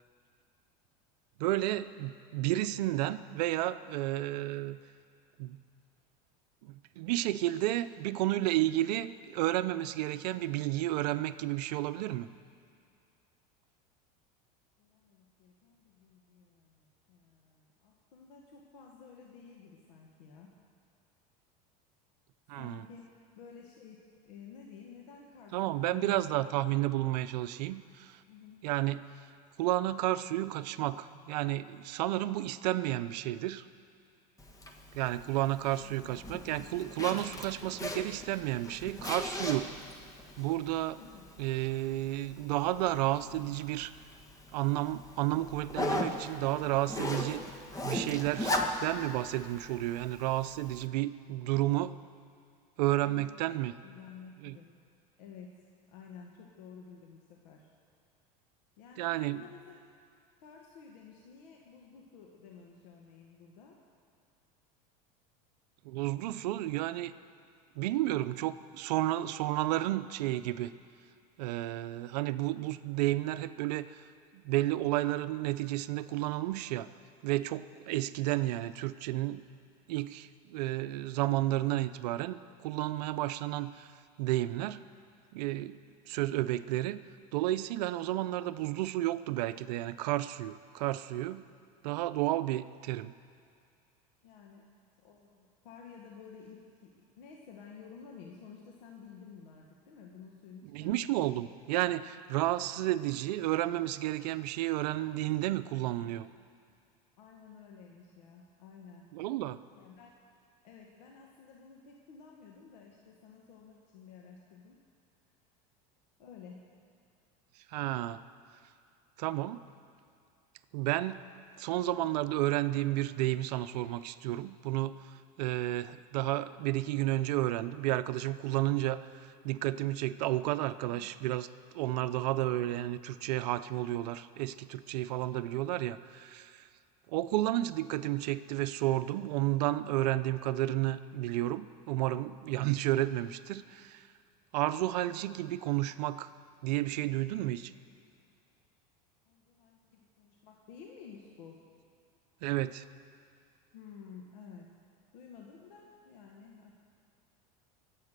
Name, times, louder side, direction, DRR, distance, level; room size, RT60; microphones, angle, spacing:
voice 1, 1.4-4.8 5.4-5.6 6.6-12.3 22.5-22.8 25.5-28.2 28.6-29.0 29.6-33.6 34.9-39.7 40.4-41.0 41.4-43.9 44.5-47.4 47.8-51.9 52.8-53.7 54.4-54.6 59.0-59.4 65.8-67.1 67.8-70.7 71.4-74.0 74.3-76.9 77.2-79.4 79.9-83.9 84.2-84.8 85.3-85.8 86.1-87.0 87.3-91.5 91.8-93.1 100.7-106.3 109.1-109.6 117.7-118.2 119.2-119.6 120.7-121.2 121.6-125.0 125.4-131.5 131.7-136.7 137.1-144.0 144.5-146.3 146.6-147.7 152.4-152.8, right 15 dB, 80° right, 13 dB, 0.6 m, -31 dB
voice 2, 14.8-20.5 22.6-24.0 24.3-26.5 28.3-28.6 35.6-36.2 41.0-41.2 53.0-53.3 53.8-54.7 55.2-55.5 55.9-57.7 58.8-59.8 60.4-63.8 94.2-101.4 107.2-109.1 109.8-110.1 110.6-114.8 116.2-116.7 130.8-131.1 135.2-135.5 149.3-151.6 153.7-154.7 155.1-156.8, left 6 dB, 80° left, -1 dB, 1.7 m, -52 dB
Zipper (clothing), 34.4-50.9, left 1 dB, 15° left, 1.5 m, -39 dB
23.0 x 8.4 x 6.7 m, 2.3 s
supercardioid pair, 110°, 21 cm